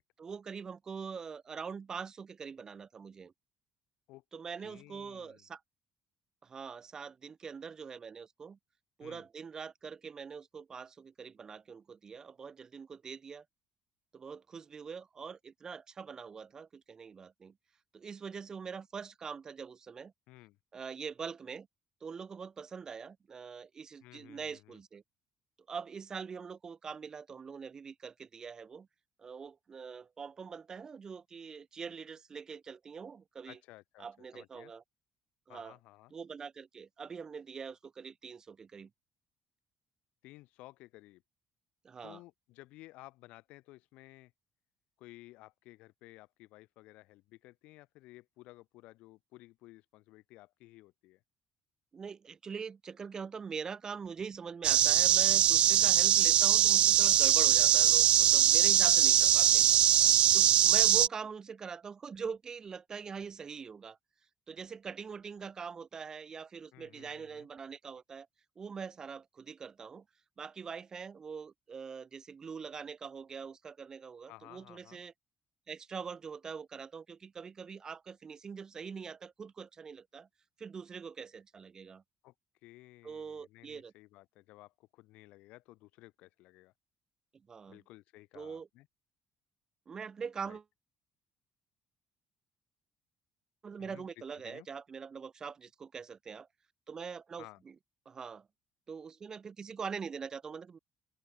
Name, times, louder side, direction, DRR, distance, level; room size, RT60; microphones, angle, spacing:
voice 1, 0.2-3.3 4.3-5.6 6.4-8.6 9.0-13.4 14.1-17.5 17.9-20.1 20.7-21.7 22.0-25.0 25.7-28.9 29.2-33.6 34.0-34.8 35.5-35.8 36.1-38.9 41.8-42.2 51.9-59.7 60.3-64.0 64.5-68.3 68.6-70.0 70.4-75.1 75.7-80.3 80.6-82.0 83.0-83.9 87.5-87.8 88.3-88.7 89.9-90.6 93.6-96.5 96.9-97.7 98.0-98.5 98.9-100.8, right 6 dB, 30° right, 4.7 m, -43 dB
voice 2, 4.6-5.5 9.0-9.2 20.3-20.6 24.0-24.8 33.4-34.1 34.3-34.7 35.5-36.1 40.2-41.2 42.0-44.3 45.0-51.2 58.7-59.1 66.7-67.5 74.3-75.0 82.2-82.3 82.6-86.7 87.7-88.9 90.4-90.6 93.8-94.1 94.4-94.7 97.4-97.6, left 19 dB, 90° left, 6.5 m, -55 dB
sound 1, 54.6-61.1, right 11 dB, 55° right, 0.5 m, -23 dB
open air
cardioid pair, 125°, 2 cm